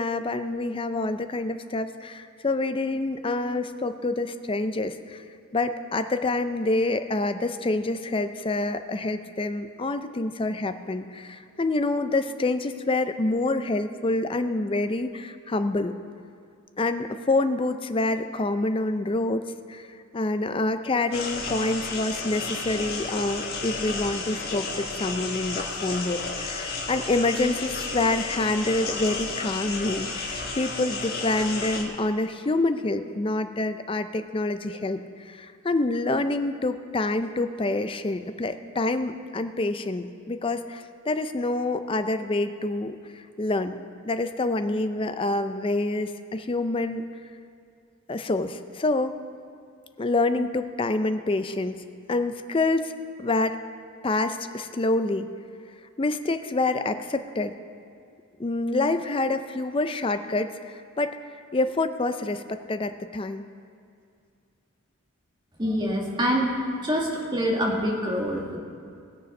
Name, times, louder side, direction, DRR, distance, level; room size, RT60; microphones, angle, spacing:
voice 1, 0.0-5.2 5.5-16.0 16.8-19.9 20.1-47.0 48.1-49.2 50.0-52.9 53.2-53.6 54.0-55.3 56.0-57.5 58.4-61.2 61.5-63.5, left 2 dB, 25° left, 9 dB, 0.4 m, -27 dB
sound 1, 21.1-31.8, left 3 dB, 45° left, 1.5 m, -32 dB
voice 2, 65.6-66.5 66.8-68.6, equal, 20° right, -1 dB, 1.7 m, -25 dB
20.0 x 6.8 x 5.3 m, 2.4 s
head